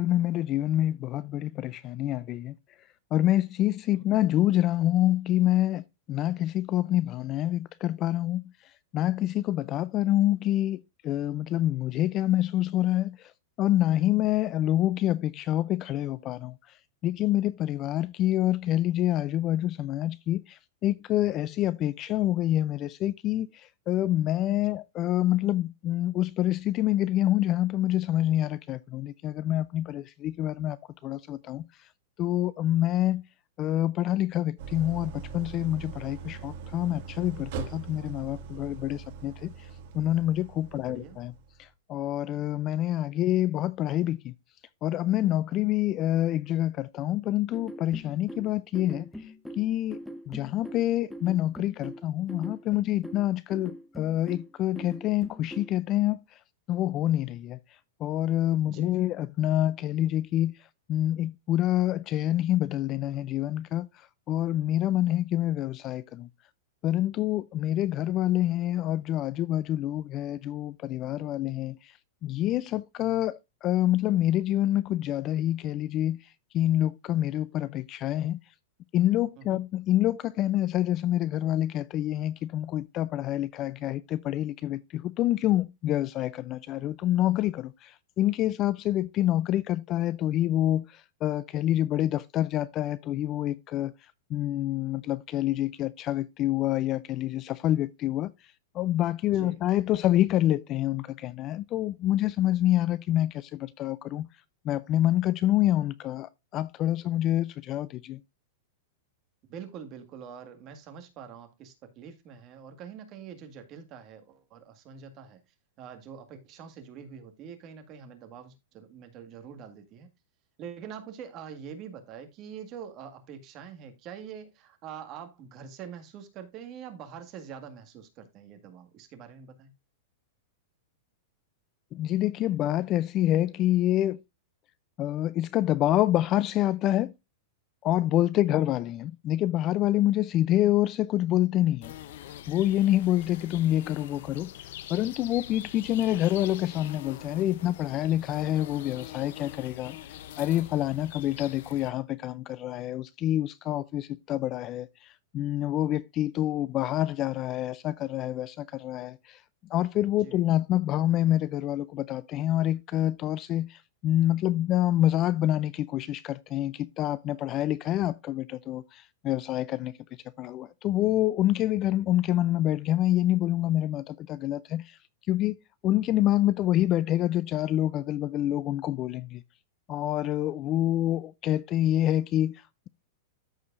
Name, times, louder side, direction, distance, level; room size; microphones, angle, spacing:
voice 1, 0.0-2.6 3.1-5.8 6.1-8.5 8.9-13.3 13.6-16.6 17.0-31.9 32.2-33.2 33.6-39.7 39.9-41.3 41.6-44.3 44.8-50.0 50.3-56.4 56.7-57.6 58.0-60.6 60.9-66.3 66.8-72.0 72.2-78.4 78.9-93.9 94.3-98.3 98.7-104.3 104.6-108.2 131.9-134.2 135.0-137.1 137.8-141.9 142.5-144.5 144.9-159.4 159.7-170.0 170.4-175.0 175.3-175.6 175.8-179.4 179.9-182.9, left 13 dB, 30° left, 0.4 m, -27 dB
Idling, 34.6-41.6, right 6 dB, 55° right, 2.0 m, -41 dB
voice 2, 40.7-41.2 58.6-59.1 79.4-79.6 99.3-99.6 109.5-115.4 115.8-120.1 120.6-129.7 138.5-138.6 160.2-160.4, right 7 dB, 30° right, 1.9 m, -45 dB
sound 1, 47.5-55.8, equal, 5° left, 0.8 m, -42 dB
sound 2, 141.8-151.9, left 12 dB, 65° left, 0.7 m, -44 dB
13.5 x 4.9 x 2.5 m
supercardioid pair, 160°, 0 cm